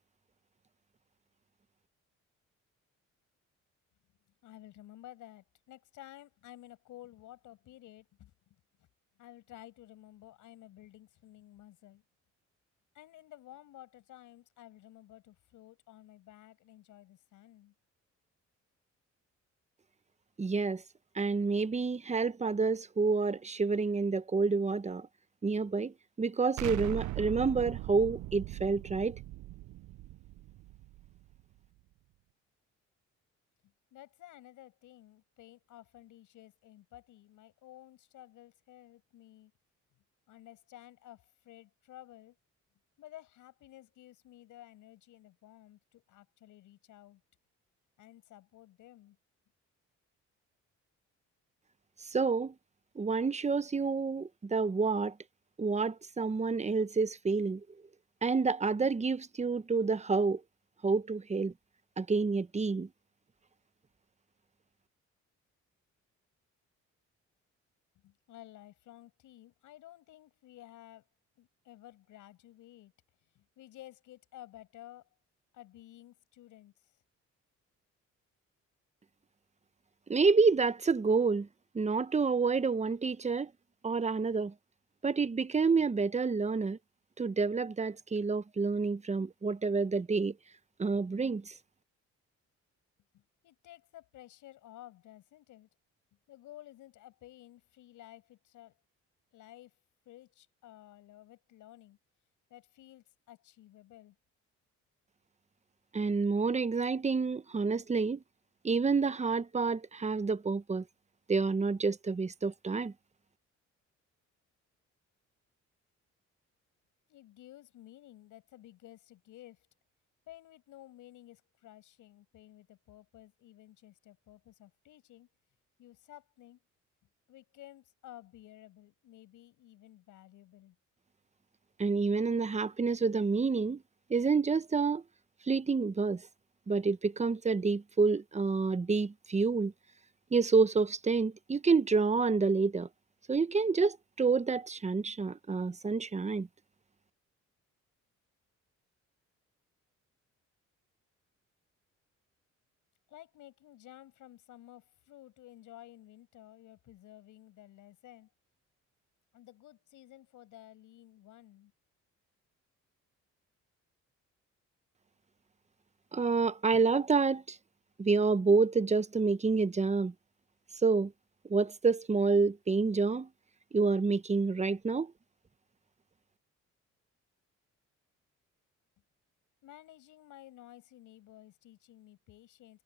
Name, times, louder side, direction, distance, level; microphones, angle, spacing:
voice 1, 4.4-8.6 9.2-12.0 12.9-17.7 33.6-39.5 40.3-42.4 43.0-47.2 48.0-49.2 68.0-71.0 71.4-72.9 73.3-75.1 75.5-76.7 93.1-95.7 96.3-98.8 99.3-99.7 100.0-102.0 102.5-104.2 117.1-119.7 120.3-125.3 125.8-126.6 127.3-130.8 153.1-158.3 159.3-161.7 179.6-182.8, left 14 dB, 85° left, 6.0 m, -54 dB
voice 2, 20.4-20.8 21.1-25.1 25.4-29.2 52.1-52.5 53.0-55.1 55.6-57.6 58.2-60.4 60.8-61.5 62.0-62.9 80.1-81.5 81.7-83.5 83.8-84.5 85.0-86.8 87.2-90.3 90.8-91.5 105.9-108.2 108.6-110.8 111.3-112.9 131.8-133.8 134.1-135.0 135.5-136.2 136.7-139.7 140.3-142.9 143.3-146.5 166.1-167.6 168.0-170.1 170.8-171.1 171.5-173.3 173.7-175.1, right 4 dB, 25° right, 1.0 m, -28 dB
Explosion, 26.6-31.4, right 16 dB, 80° right, 0.7 m, -40 dB
cardioid pair, 90°, 30 cm